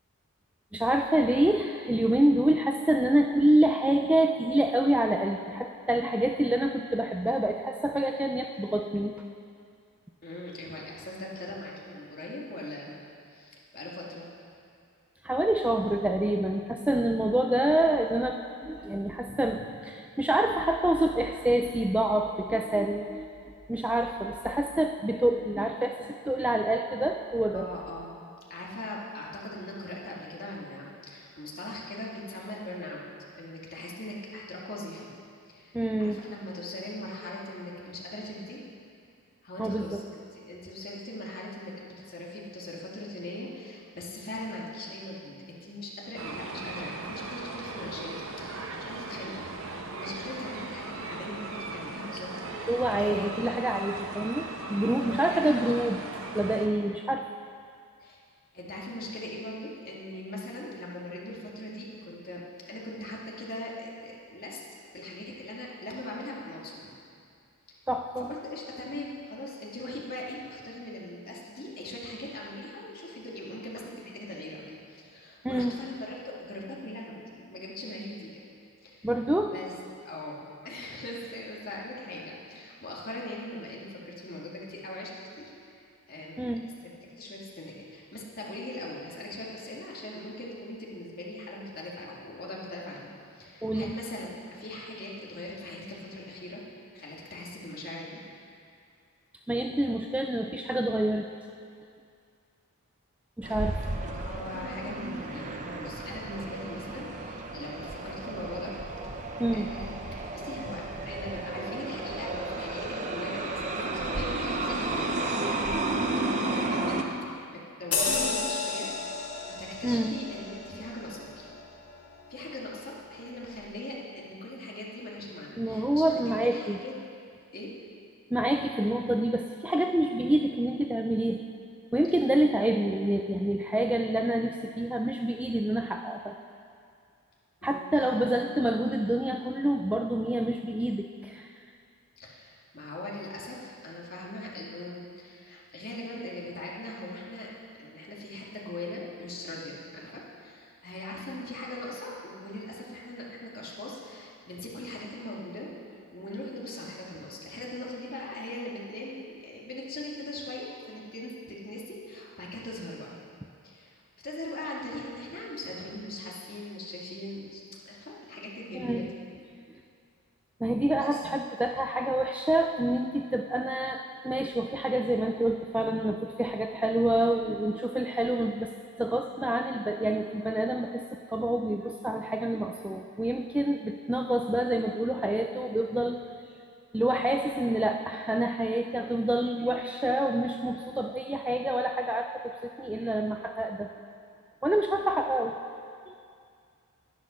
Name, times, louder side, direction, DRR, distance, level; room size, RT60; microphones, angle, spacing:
voice 1, 0.7-9.1 15.2-23.3 23.7-27.7 35.7-36.2 39.6-40.0 52.7-56.0 56.3-57.3 67.9-68.3 75.4-75.7 79.0-79.5 86.4-86.7 93.6-93.9 99.5-101.3 103.4-103.8 109.4-109.7 119.8-120.2 125.6-126.8 128.3-131.4 131.9-136.3 137.6-141.5 168.7-169.1 170.6-178.7 179.0-181.0 181.3-186.2 186.9-193.9 194.6-195.6 196.1-196.2, right 1 dB, 5° right, 3 dB, 0.3 m, -27 dB
voice 2, 10.2-13.0 13.3-14.3 19.2-19.8 27.5-28.1 28.5-33.0 33.4-35.1 35.5-38.6 39.4-40.0 40.3-48.1 48.4-53.3 54.7-56.0 58.0-58.2 58.5-64.6 64.9-66.9 68.3-78.4 78.8-79.1 79.4-79.7 80.0-85.1 85.4-85.7 86.1-86.4 86.8-96.6 96.9-98.2 103.5-103.6 104.0-108.7 109.0-109.1 109.5-115.5 115.9-118.9 119.4-121.5 122.3-126.9 127.5-127.7 137.6-138.6 142.2-147.5 147.8-155.7 156.1-163.1 163.6-169.1 170.8-171.2 186.0-186.1, left 1 dB, 45° left, -3 dB, 2.2 m, -40 dB
Seagulls and Salmon, 46.2-56.7, right 3 dB, 65° right, 1.0 m, -38 dB
sound 1, 103.4-117.0, right 2 dB, 35° right, 0.9 m, -33 dB
sound 2, 117.9-122.9 123.3-123.5, left 4 dB, 85° left, 2.5 m, -33 dB
10.5 x 10.5 x 6.3 m, 2.3 s
head